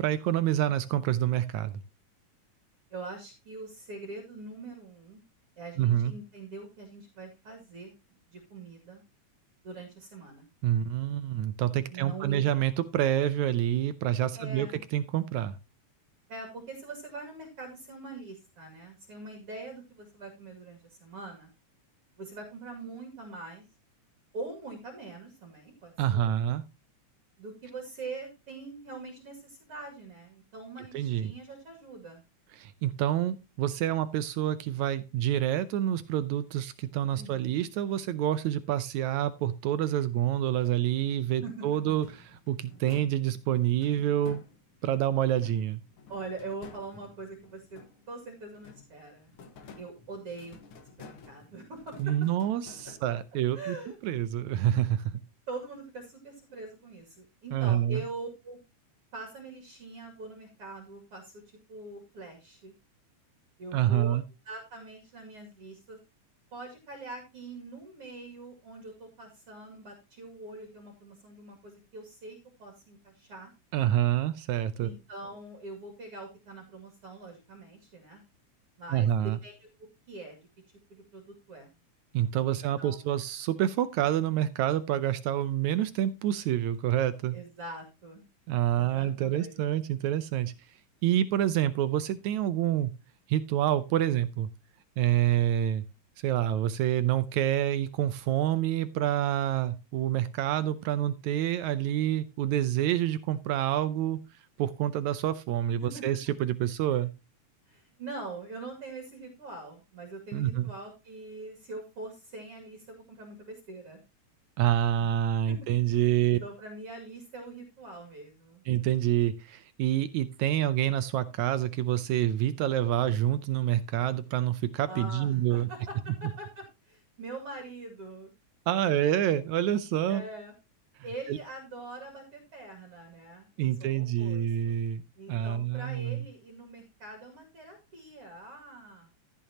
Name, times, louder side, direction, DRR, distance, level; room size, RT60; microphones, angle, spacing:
voice 1, 0.0-1.7 5.8-6.1 10.6-14.7 14.9-15.6 26.0-26.6 30.9-31.3 32.6-44.4 44.8-45.8 52.0-53.8 54.0-55.2 57.5-58.0 63.7-64.2 73.7-74.9 78.9-79.4 82.1-87.4 88.5-90.5 91.0-92.9 93.3-94.5 95.0-95.8 96.2-104.2 104.6-107.1 110.3-110.7 114.6-116.4 118.7-125.7 128.7-130.2 131.3-131.4 133.6-135.0 135.3-136.2, right 12 dB, 75° right, 13 dB, 2.0 m, -27 dB
voice 2, 2.9-5.2 5.6-7.9 8.3-9.0 9.6-10.5 11.9-12.4 14.4-14.8 16.3-21.5 22.2-23.6 24.3-26.3 27.4-32.2 37.1-37.6 41.4-41.7 45.0-45.1 46.1-47.8 48.1-49.3 49.8-50.6 51.0-52.0 53.1-53.2 53.5-54.0 55.5-58.6 59.1-62.7 63.6-64.2 64.4-66.0 66.5-73.5 74.8-78.2 78.8-79.7 80.1-80.4 80.9-81.7 82.5-83.0 87.3-88.2 88.7-89.6 105.8-106.1 106.9-107.0 107.6-114.0 115.0-115.1 115.5-115.7 116.3-118.6 124.9-128.3 130.1-130.5 131.0-134.7 135.2-139.1, right 3 dB, 50° right, 4 dB, 3.3 m, -43 dB
sound 1, 41.9-44.9 45.4-48.2 48.5-53.5, left 4 dB, 55° left, 2.0 m, -52 dB
14.5 x 8.5 x 2.9 m, 0.26 s
omnidirectional pair, 3.4 m